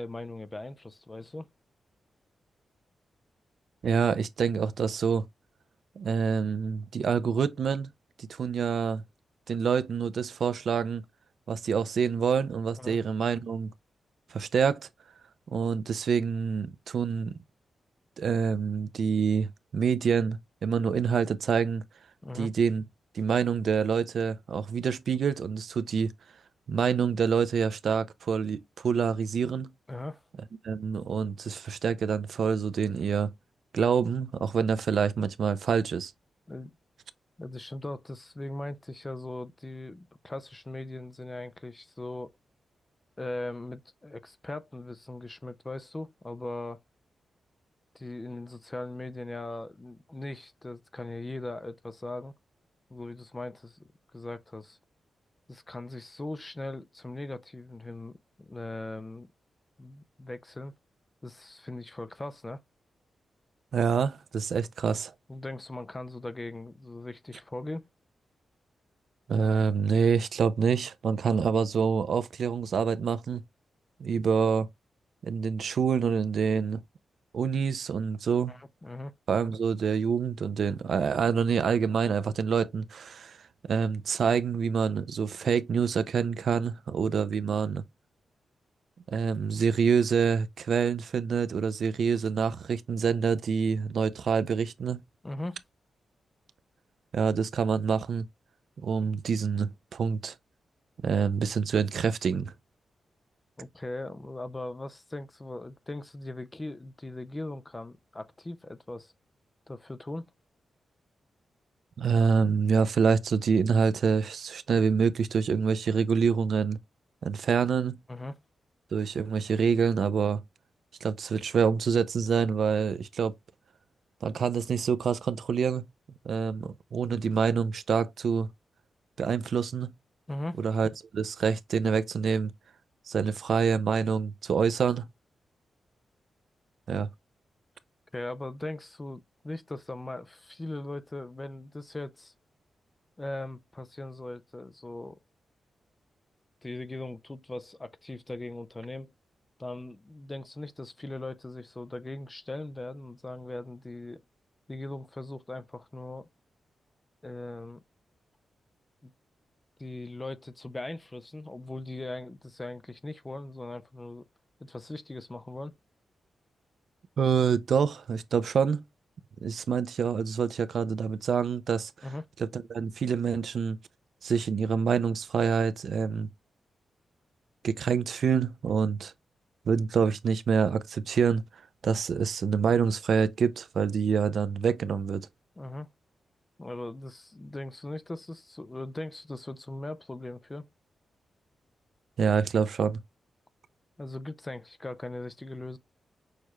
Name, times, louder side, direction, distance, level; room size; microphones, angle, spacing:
voice 1, 0.0-1.5 12.8-13.0 22.2-22.5 29.9-30.2 36.5-36.7 37.4-42.3 43.2-46.8 47.9-52.3 52.9-53.9 54.1-54.8 55.5-59.3 59.8-60.7 61.2-62.6 65.3-67.8 78.5-79.1 95.2-95.6 103.6-109.1 109.7-110.3 118.1-118.4 130.3-130.6 138.1-142.3 143.2-145.2 146.6-149.1 149.6-154.2 154.7-156.3 157.2-157.8 159.0-159.1 159.8-164.3 164.6-165.7 172.0-172.2 185.6-185.9 186.6-190.7 194.0-195.8, left 2 dB, 15° left, 0.4 m, -39 dB
voice 2, 3.8-5.3 6.0-7.9 8.2-9.0 9.5-11.0 11.5-13.7 14.3-14.9 15.5-17.3 18.2-21.8 22.3-22.8 23.1-26.1 26.7-29.7 30.6-33.3 33.7-36.1 63.7-65.1 69.3-73.4 74.0-74.7 75.2-76.8 77.3-78.6 79.3-83.4 83.7-87.8 89.1-95.0 97.1-98.3 98.8-100.3 101.0-102.5 112.0-116.8 117.2-118.0 118.9-120.4 121.0-123.3 124.2-125.9 126.2-128.5 129.2-129.9 130.6-132.5 133.1-135.1 136.9-137.1 167.2-168.8 169.4-172.1 172.4-173.8 174.2-176.3 177.6-179.1 179.7-181.4 181.8-185.3 192.2-193.0, right 6 dB, 60° right, 0.4 m, -26 dB
6.4 x 2.3 x 3.0 m
wide cardioid pair, 160°, 0 cm